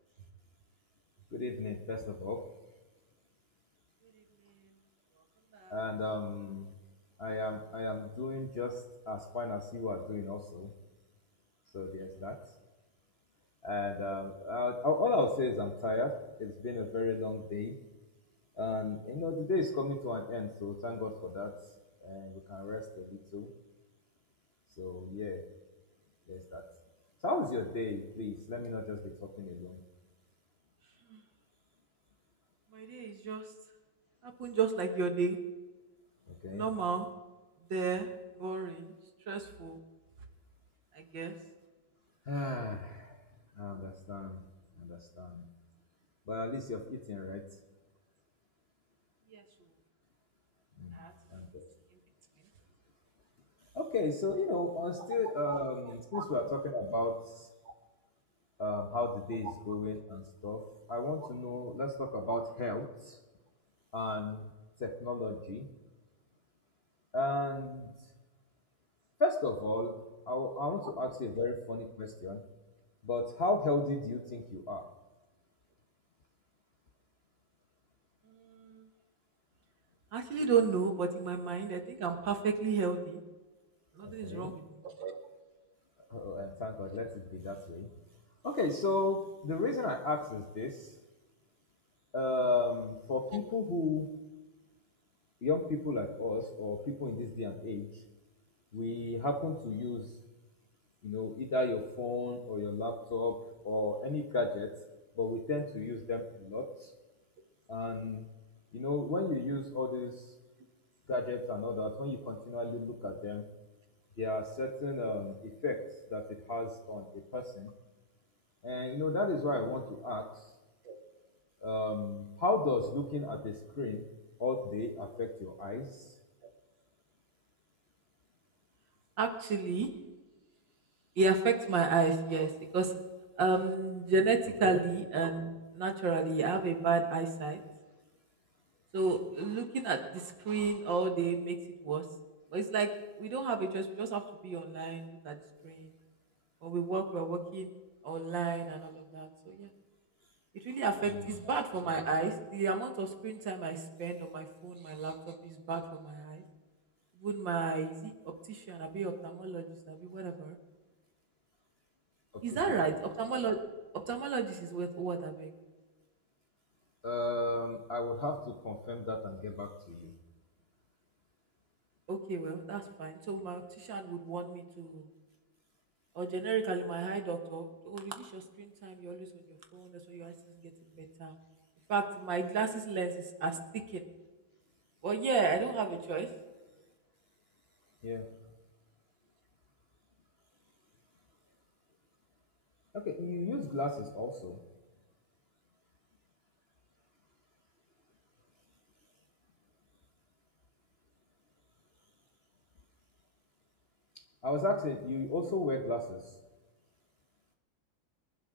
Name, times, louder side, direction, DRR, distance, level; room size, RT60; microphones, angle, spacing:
voice 1, 1.3-2.5 5.7-6.7 7.2-10.7 11.7-12.4 13.6-17.8 18.6-21.5 22.0-23.5 24.8-25.4 26.3-26.6 27.2-29.8 36.3-36.7 42.3-43.2 43.6-44.4 44.8-45.5 46.3-47.4 50.8-51.0 51.3-51.6 53.7-57.5 58.6-63.2 63.9-64.5 64.8-65.7 67.1-67.9 69.2-72.4 73.0-74.8 84.0-84.5 86.1-87.9 88.4-90.9 92.1-94.1 95.4-98.0 98.7-100.2 101.0-103.4 103.6-104.7 105.2-106.9 107.7-108.3 108.7-110.3 111.1-113.5 114.2-117.7 118.6-120.5 121.6-124.1 124.4-126.1 134.6-134.8 151.0-151.4 162.3-162.4 162.7-162.8 167.0-170.1 188.0-188.5 192.9-194.6 204.4-206.3, left 2 dB, 45° left, 3 dB, 0.9 m, -34 dB
voice 2, 32.7-33.4 34.2-35.4 36.5-37.1 37.7-38.1 38.4-38.9 39.3-39.8 40.9-41.3 49.3-49.4 50.9-51.1 55.5-55.6 56.1-56.2 78.4-78.9 80.1-83.2 84.0-85.2 120.9-121.0 129.2-129.9 131.2-133.0 133.4-137.6 138.9-141.6 141.8-142.0 142.5-142.9 143.2-145.4 145.6-145.9 146.6-147.7 148.0-149.7 150.6-156.4 157.2-160.6 162.4-163.6 163.9-165.5 172.1-175.1 176.2-180.6 181.0-181.3 181.9-184.0 185.0-186.3, right 4 dB, 70° right, 6 dB, 2.1 m, -33 dB
24.5 x 11.5 x 3.7 m, 1.2 s
omnidirectional pair, 2.1 m